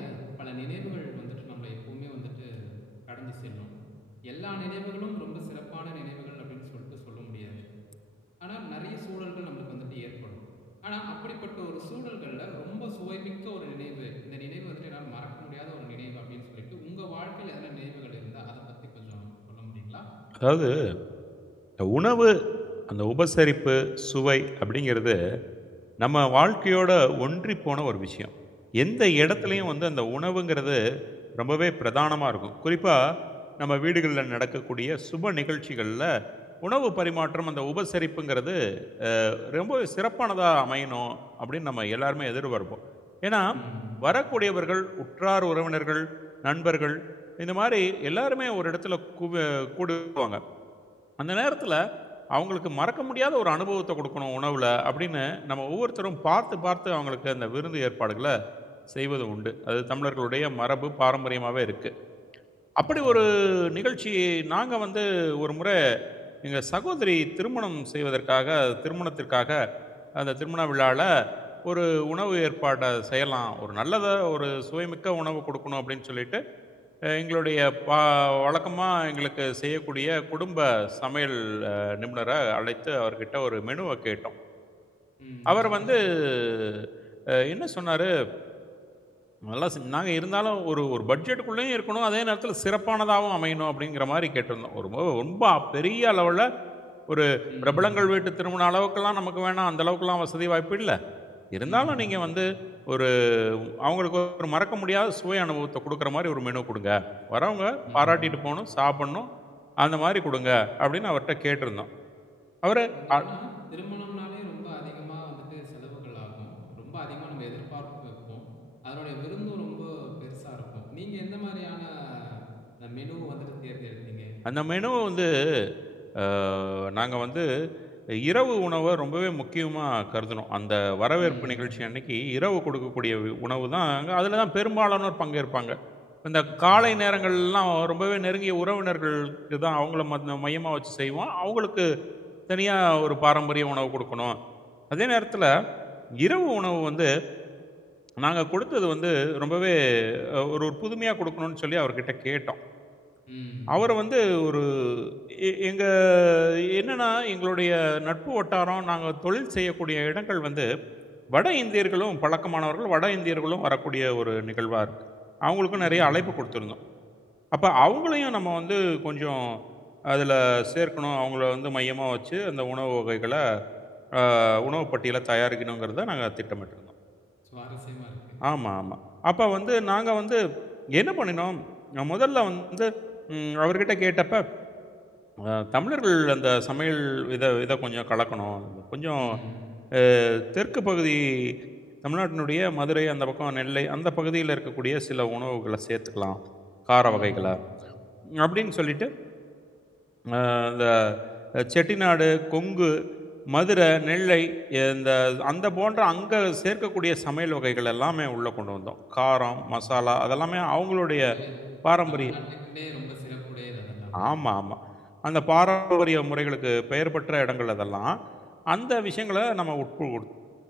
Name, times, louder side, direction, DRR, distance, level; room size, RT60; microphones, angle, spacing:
voice 1, 0.0-3.8 4.2-7.7 8.4-10.4 10.8-20.1 29.3-29.6 43.5-44.0 62.8-63.3 85.2-86.0 97.5-98.0 101.6-102.1 107.8-108.2 112.8-118.5 118.8-122.4 122.8-124.4 131.2-131.7 136.6-136.9 153.3-153.8 165.7-166.2 177.5-178.4 189.2-189.6 197.0-197.4 209.6-210.4 211.2-211.5 212.1-214.3, left 1 dB, 35° left, 0 dB, 4.0 m, -39 dB
voice 2, 20.4-21.0 21.8-22.4 22.9-25.4 26.0-28.3 28.7-31.0 31.3-33.2 33.6-36.2 36.6-42.7 43.2-43.6 44.0-46.1 46.4-47.0 47.4-50.4 51.2-51.9 52.3-58.4 59.0-61.9 62.8-66.0 66.4-69.7 70.1-71.3 71.6-76.4 77.0-84.2 85.5-86.9 87.3-88.3 89.4-96.5 97.1-101.0 101.5-102.5 102.9-107.0 107.3-109.3 109.8-111.9 112.6-113.2 124.4-125.7 126.1-127.7 128.1-135.8 136.2-142.0 142.5-144.4 144.9-145.7 146.1-147.2 148.2-152.5 153.7-160.8 161.3-164.9 165.4-166.7 167.5-169.6 170.0-173.6 174.1-176.7 178.4-179.0 179.2-180.5 180.9-181.6 181.9-182.9 183.3-184.5 185.4-189.4 189.9-191.5 192.0-196.4 196.9-197.6 198.2-199.1 200.2-201.2 201.5-203.0 203.5-211.4 211.8-212.3 214.1-214.7 215.2-218.2 218.7-220.3, left 1 dB, 5° left, 12 dB, 0.6 m, -25 dB
23.5 x 16.5 x 8.6 m, 2.3 s
head